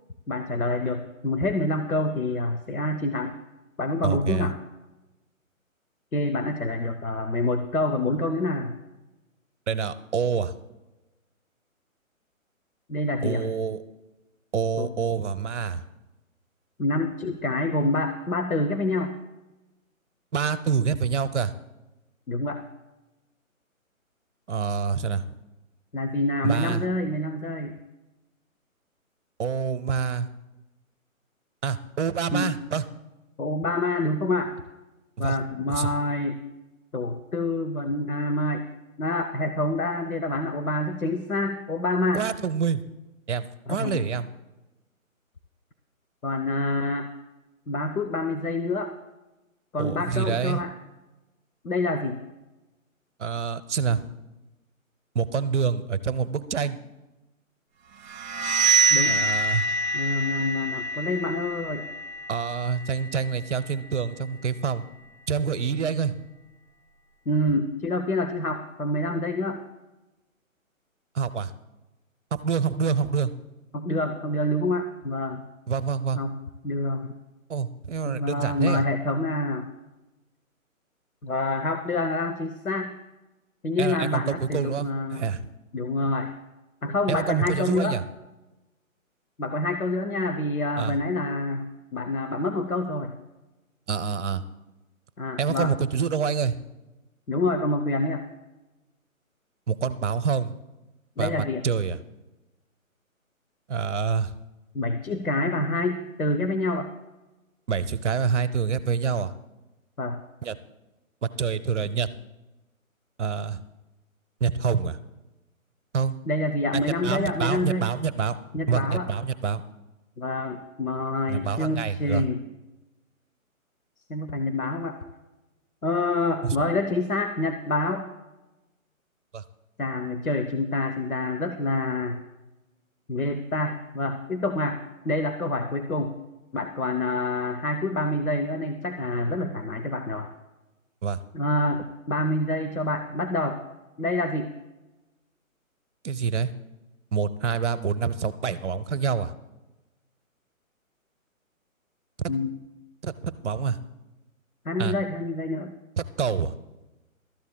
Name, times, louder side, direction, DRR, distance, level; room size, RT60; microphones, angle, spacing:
voice 1, 0.3-3.3 3.8-4.5 6.1-8.8 12.9-13.4 14.8-14.9 16.8-19.1 22.3-22.6 25.9-27.8 32.3-32.5 33.4-34.5 35.2-36.4 36.9-38.6 39.0-42.2 43.7-44.1 46.2-47.1 47.7-48.9 49.7-50.7 51.6-52.2 58.9-59.2 59.9-61.9 67.3-69.6 73.7-75.5 76.2-76.4 76.6-77.1 78.1-79.7 81.2-82.9 83.6-85.3 85.7-86.3 86.8-88.0 89.4-93.1 95.2-95.7 97.3-98.2 101.2-101.7 104.7-106.9 110.0-110.2 116.3-117.9 118.5-119.1 120.2-122.4 124.1-125.0 125.8-128.1 129.8-132.2 133.1-134.8 135.0-136.1 136.5-140.3 141.3-143.6 144.0-144.5 152.3-152.5 154.6-155.7, left 2 dB, 85° left, 8 dB, 1.0 m, -27 dB
voice 2, 4.0-4.5 9.7-10.5 13.2-13.8 14.5-15.8 20.3-21.5 24.5-25.3 26.4-26.8 29.4-30.3 31.6-32.8 35.2-35.4 35.7-35.9 42.1-42.8 43.3-44.3 49.8-50.6 53.2-54.0 55.1-56.8 59.1-59.6 62.3-64.8 65.3-66.2 71.1-71.5 72.3-73.3 75.7-76.2 77.5-78.8 83.8-85.5 87.1-88.0 90.8-91.0 93.9-94.4 95.4-96.6 99.7-100.6 101.2-102.0 103.7-104.3 107.7-109.3 110.4-110.6 111.2-112.1 113.2-113.6 114.4-115.0 115.9-116.1 116.7-118.4 118.7-119.6 121.3-122.2 126.4-126.5 129.3-129.4 141.0-141.2 146.0-146.5 147.1-149.3 153.0-153.8 154.8-154.9 156.0-156.5, right 6 dB, 55° right, 14 dB, 0.8 m, -26 dB
sound 1, 58.0-63.7, right 3 dB, 35° right, 1.2 m, -26 dB
21.0 x 13.0 x 2.3 m, 1.0 s
figure-of-eight pair, 145°, 42 cm